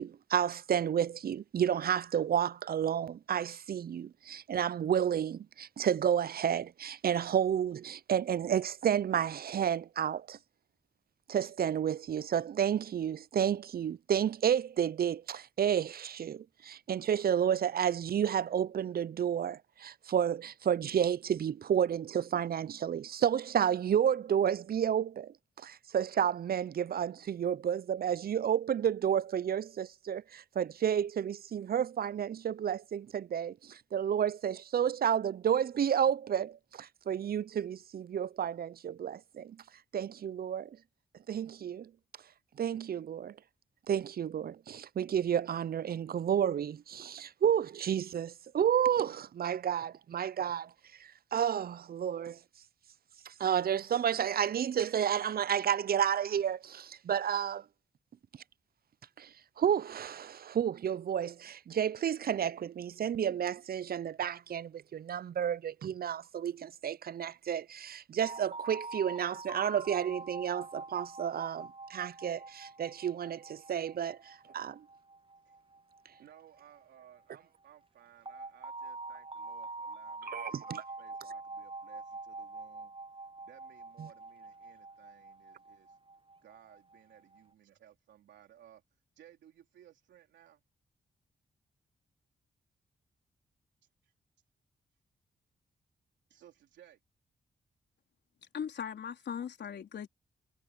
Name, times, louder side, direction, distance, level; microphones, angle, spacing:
voice 1, 0.0-10.4 11.3-39.6 39.9-40.8 41.3-41.9 42.6-43.4 43.9-50.7 51.0-52.4 53.2-57.6 59.2-74.9 80.3-80.8 84.0-84.1, right 9 dB, 55° right, 0.6 m, -31 dB
sound 1, 68.2-77.0 78.2-87.4, right 3 dB, 30° right, 1.1 m, -45 dB
voice 2, 76.2-82.9 83.4-86.0 86.4-88.8 89.2-90.6 94.0-94.1 96.3-97.0, right 11 dB, 85° right, 3.7 m, -59 dB
voice 3, 98.5-100.1, left 8 dB, 70° left, 4.0 m, -39 dB
supercardioid pair, 40°, 18 cm